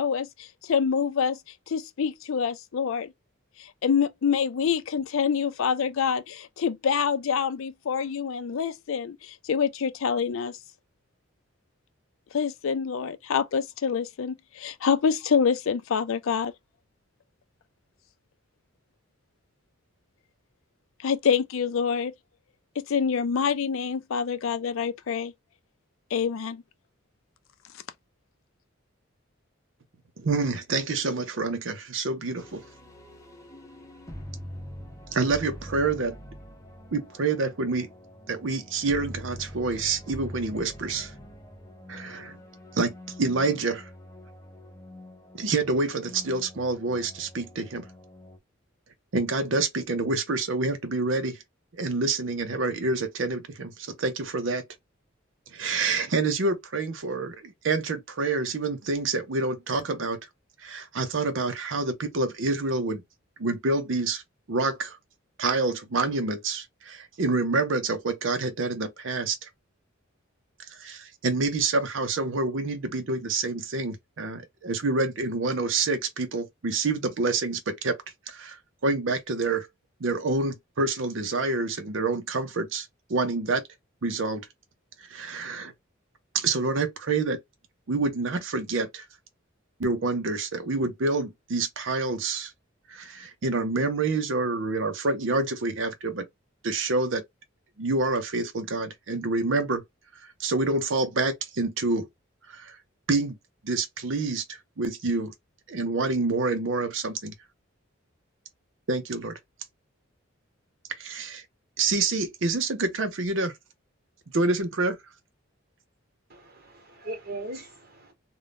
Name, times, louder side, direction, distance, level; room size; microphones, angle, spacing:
voice 1, 0.0-1.4 1.7-3.1 3.6-10.6 12.3-16.5 21.0-22.1 22.8-25.3 26.1-26.6, left 6 dB, 80° left, 0.4 m, -26 dB
voice 2, 30.2-32.6 35.1-36.2 36.9-37.9 38.3-41.1 41.9-42.4 42.7-43.9 45.3-47.9 49.1-51.4 51.8-54.6 55.5-60.2 60.6-63.0 63.4-64.2 64.5-65.0 65.4-69.5 70.7-78.0 78.3-78.6 78.8-79.7 80.0-83.6 84.0-84.5 85.0-85.7 86.3-87.4 87.9-89.0 89.8-92.5 92.9-96.3 96.6-97.2 97.8-99.8 100.4-102.1 102.5-102.8 103.1-103.4 103.6-105.3 105.7-107.3 108.9-109.4 111.0-111.4 111.8-113.5 114.3-115.0, right 3 dB, 65° right, 0.6 m, -27 dB
Sadness in roads to nowhere, 32.4-48.4, left 1 dB, 15° left, 0.6 m, -44 dB
voice 3, 116.3-118.1, right 2 dB, 50° right, 1.1 m, -39 dB
2.6 x 2.1 x 3.3 m
head